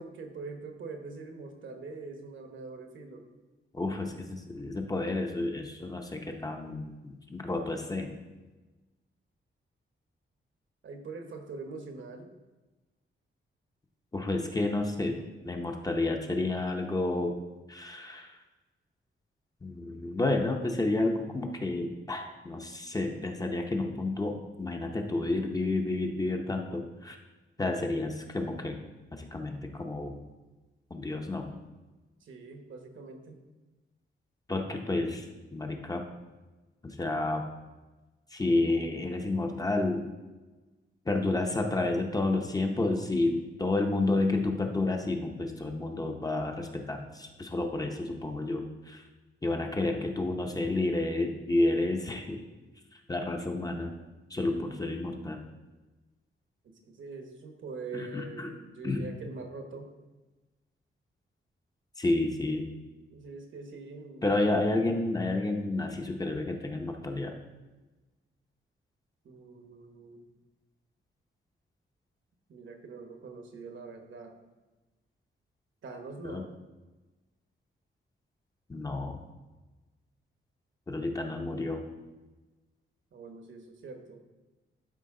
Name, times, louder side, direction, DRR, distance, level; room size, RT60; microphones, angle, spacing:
voice 1, 0.0-3.3 10.8-12.3 32.2-33.4 56.6-59.9 63.1-64.5 69.2-70.2 72.5-74.3 75.8-76.5 83.1-84.2, right 4 dB, 70° right, 5 dB, 1.2 m, -43 dB
voice 2, 3.7-8.1 14.1-17.4 17.7-18.4 19.6-27.2 27.6-28.8 29.1-30.2 30.9-31.6 34.5-36.1 36.8-37.4 38.3-40.1 41.1-49.0 49.4-52.4 52.9-53.9 54.3-55.4 57.9-58.5 58.8-59.1 62.0-62.7 64.2-67.4 76.2-76.4 78.7-79.2 80.9-81.8, left 2 dB, 20° left, 3 dB, 0.6 m, -30 dB
12.0 x 4.9 x 3.7 m, 1.2 s
wide cardioid pair, 170°, 21 cm